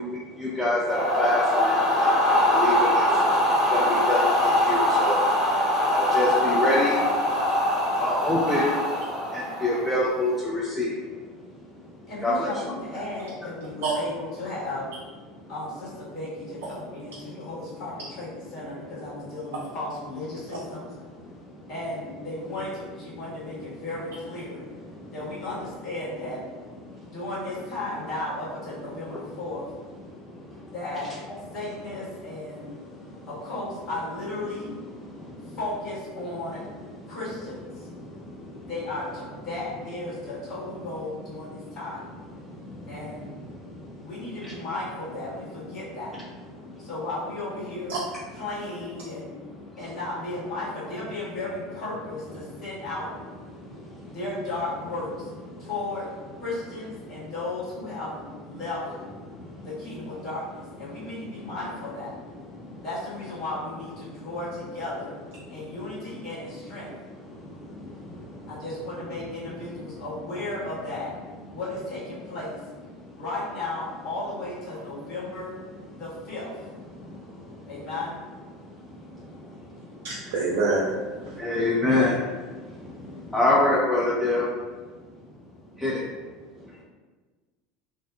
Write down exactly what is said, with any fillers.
You guys that are fasting, believing it's going to be done for you. So uh, just be ready, uh, open, and be available to receive. And God bless you. And that we were able to have um, Sister Becky to help me in the Holy Spirit Training Center because I was dealing with false religious systems. And they wanted to, she wanted to make it very clear that we understand that during this time now, up until November fourth, that Satanists and occults are literally focused on Christians. They are, that is the total goal during this time. And we need to be mindful of that, we forget that. So while we over here playing and, and not being mindful, they're being very purpose to send out their dark works toward Christians and those who have left the kingdom of darkness. And we need to be mindful of that. That's the reason why we need to draw together in unity and in strength. I just want to make individuals aware of that, what is taking place right now, all the way to November the fifth. Amen. Amen. Amen. All right, Brother Dale. Hit it.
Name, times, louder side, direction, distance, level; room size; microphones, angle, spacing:
voice 1, 0.0-12.5 15.4-15.5 17.2-17.4 21.2-21.7 23.1-23.2 24.5-24.6 24.9-25.2 26.8-27.2 29.1-29.2 30.1-30.7 32.1-33.3 34.9-35.6 36.9-37.2 37.7-38.7 41.4-41.8 42.3-44.1 44.4-44.6 46.1-46.2 46.5-46.9 49.3-49.9 52.4-52.7 53.5-54.2 55.5-55.7 57.1-57.2 59.3-59.7 60.9-61.5 62.5-62.9 64.1-64.3 65.4-65.7 67.1-68.6 69.7-69.8 72.9-73.2 75.9-76.0 76.9-77.7 78.5-80.1 81.3-84.6 85.7-86.1 86.6-86.8, left 2 dB, 10° left, 0.4 m, -30 dB
sound 1, 0.9-10.0, left 1 dB, 75° left, 1.0 m, -22 dB
voice 2, 12.1-14.9 15.5-20.9 21.7-24.6 25.1-26.4 27.1-29.7 30.7-31.1 31.5-32.8 33.3-34.7 35.6-36.7 37.1-37.9 38.6-42.0 42.9-43.3 44.0-46.2 46.8-47.9 48.3-49.3 49.8-53.1 54.1-55.3 55.6-56.1 56.4-58.8 59.6-62.1 62.8-65.1 65.5-66.9 68.5-71.1 71.5-72.6 73.1-75.6 76.0-76.5 77.7-78.2, left 2 dB, 50° left, 1.4 m, -34 dB
voice 3, 80.0-81.4, right 3 dB, 80° right, 0.3 m, -26 dB
2.5 x 2.2 x 2.4 m
hypercardioid pair, 85°, 0 cm